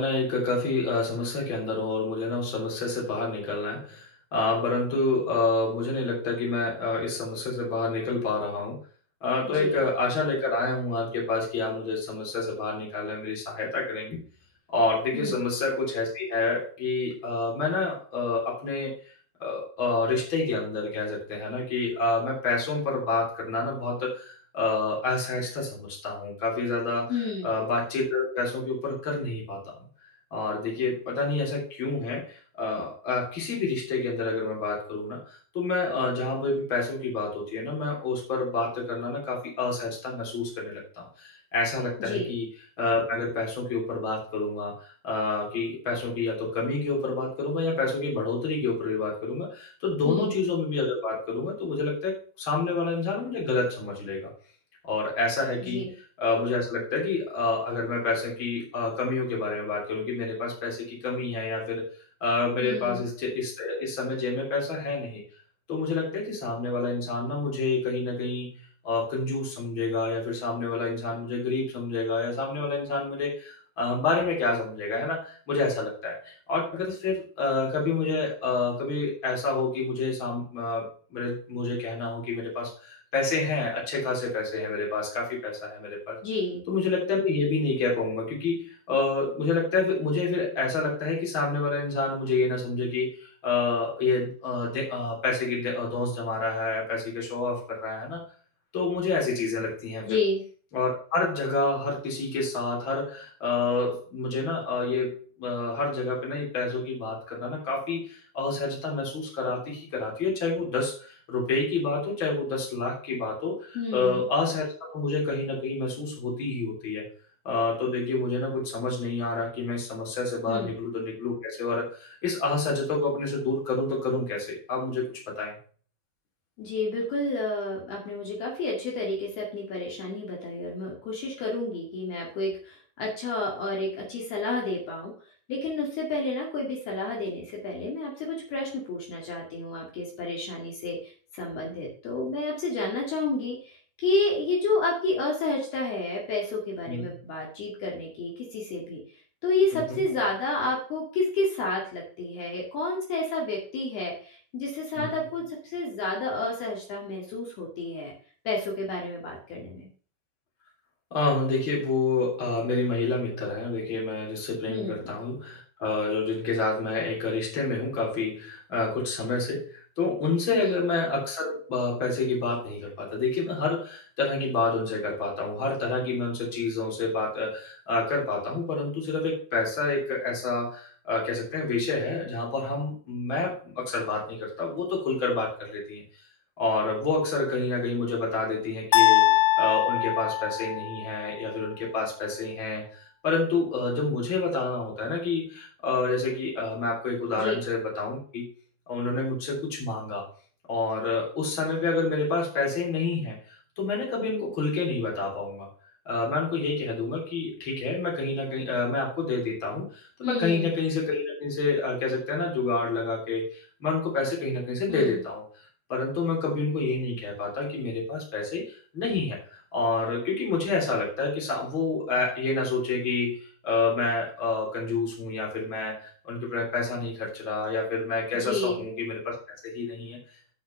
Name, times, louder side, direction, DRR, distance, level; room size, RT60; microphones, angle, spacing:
voice 1, 0.0-8.8 9.2-14.2 14.7-18.9 19.4-27.1 27.4-29.7 30.3-42.5 42.8-54.3 54.8-55.8 56.2-61.9 62.2-65.2 65.7-86.2 86.7-98.2 98.7-100.2 100.7-117.0 117.5-125.6 146.9-147.0 149.7-150.0 155.0-155.1 161.1-186.0 186.6-198.5 198.9-200.3 200.7-205.7 206.1-215.4 215.9-229.3 229.6-230.2, left 3 dB, 30° left, -3 dB, 3.5 m, -28 dB
voice 2, 9.5-9.8 15.1-15.4 27.1-27.6 42.0-42.3 50.1-50.4 55.6-55.9 62.6-63.1 86.2-86.6 100.1-100.4 113.8-114.3 120.5-120.8 126.6-135.1 135.5-149.0 149.4-158.1 158.5-159.9 164.7-165.2 170.5-170.8 197.4-197.5 210.2-210.7 214.9-215.2 228.3-228.8, left 2 dB, 65° left, -2 dB, 4.0 m, -30 dB
sound 1, 188.9-191.1, left 19 dB, 80° left, 2.2 m, -22 dB
8.7 x 5.9 x 5.6 m, 0.42 s
omnidirectional pair, 5.1 m